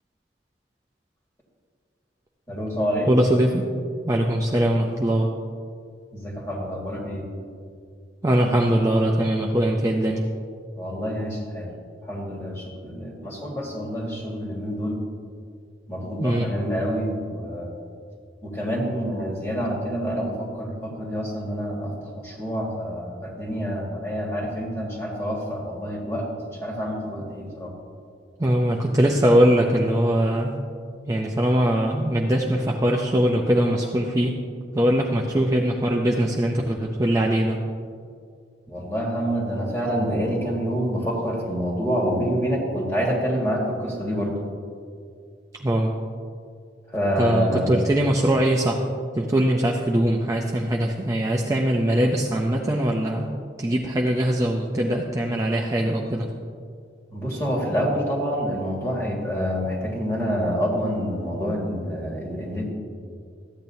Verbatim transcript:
الو، السلام عليكم. ولا صديقي. وعليكم السلام ورحمة الله. ازيك يا محمد؟ اخبارك ايه؟ أنا الحمد لله ولا تمام يا أخويا، أنت إيه الدنيا؟ والله ماشي الحال. الحمد لله والشكر لله. مسحول بس والله في الشغل اليومين دول. مضغوط ضغطه أمم. جامده قوي و... وكمان زياده على كده بقى، انا بفكر الفتره دي اصلا ان انا افتح مشروع ف... فالدنيا معايا، عارف انت، مش عارف اوفق والله الوقت، مش عارف اعمل في الوقت ايه بصراحه. أنا كنت لسه أقول لك اللي هو يعني طالما متدشمل في حوار الشغل وكده ومسؤول فيه، كنت أقول لك ما تشوف يا ابني حوار البيزنس اللي أنت كنت بتقول لي عليه ده. والله يا محمد انا فعلا بقالي كام يوم بفكر في الموضوع، وبيني وبينك كنت عايز اتكلم معاك في القصه دي برضو. أه. أنت كنت ف قلت لي مشروع إيه؟ صح، كنت بتقول لي مش عارف هدوم، عايز تعمل حاجة في... يعني عايز تعمل ملابس عامة ولا تجيب حاجة جاهزة وتبدأ تعمل عليها حاجة أو كده؟ بص، هو في الأول طبعا الموضوع هيبقى محتاج إن أنا أضمن موضوع ال- ال- اللبس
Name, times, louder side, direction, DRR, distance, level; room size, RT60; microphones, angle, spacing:
voice 1, 2.5-3.1 6.1-7.3 10.8-11.7 12.1-15.0 15.9-17.7 18.4-27.7 38.7-44.4 46.9-47.7 57.1-62.7, equal, 15° left, -3 dB, 1.7 m, -27 dB
voice 2, 3.1-3.6 4.0-5.3 8.2-10.2 16.2-16.5 28.4-30.6 31.1-34.3 34.7-37.6 45.5-45.9 47.2-48.9 49.1-53.3 53.6-56.3, right 1 dB, 20° right, -1 dB, 0.5 m, -21 dB
13.5 x 8.7 x 2.7 m, 2.3 s
head